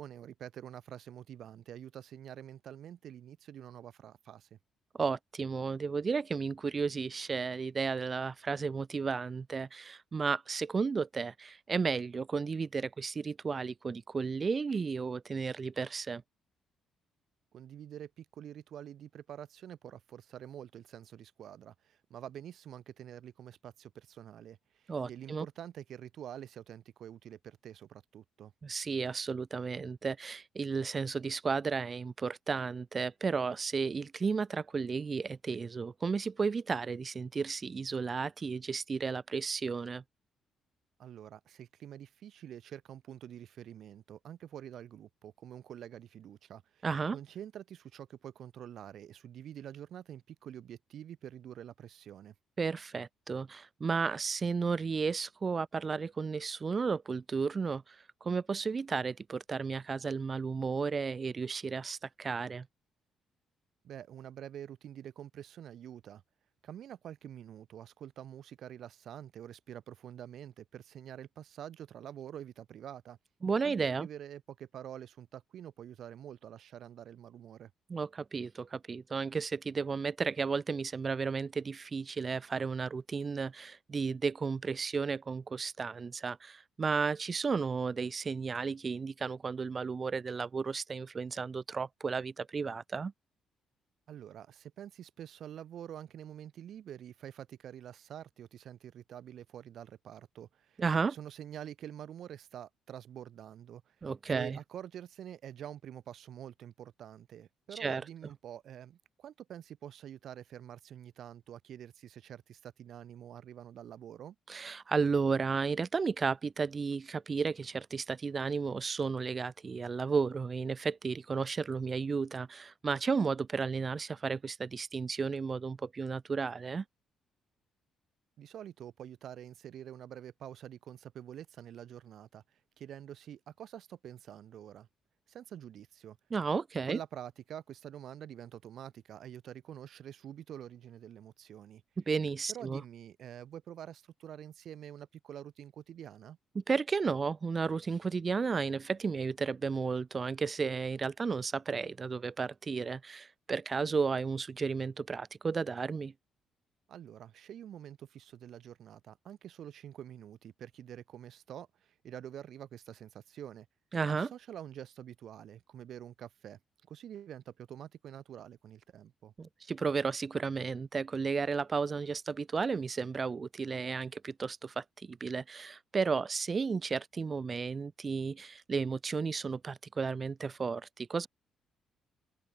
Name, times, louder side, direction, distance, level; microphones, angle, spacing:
voice 1, 0.0-4.6 17.5-28.5 41.0-52.3 63.8-66.2 66.6-73.2 73.6-77.7 94.1-100.8 101.1-104.0 104.3-114.4 128.4-134.9 135.3-136.2 136.8-141.8 142.5-146.4 156.9-163.7 164.1-166.6 166.9-169.3, right 10 dB, 70° right, 2.3 m, -47 dB
voice 2, 5.0-16.2 24.9-25.5 28.6-40.0 46.8-47.2 52.6-62.7 73.4-74.1 77.9-93.1 100.8-101.2 104.0-104.6 107.7-108.0 114.5-126.8 136.3-137.0 142.1-142.8 146.6-156.1 163.9-164.3 169.4-181.3, right 5 dB, 35° right, 0.4 m, -33 dB
cardioid pair, 90°, 0 cm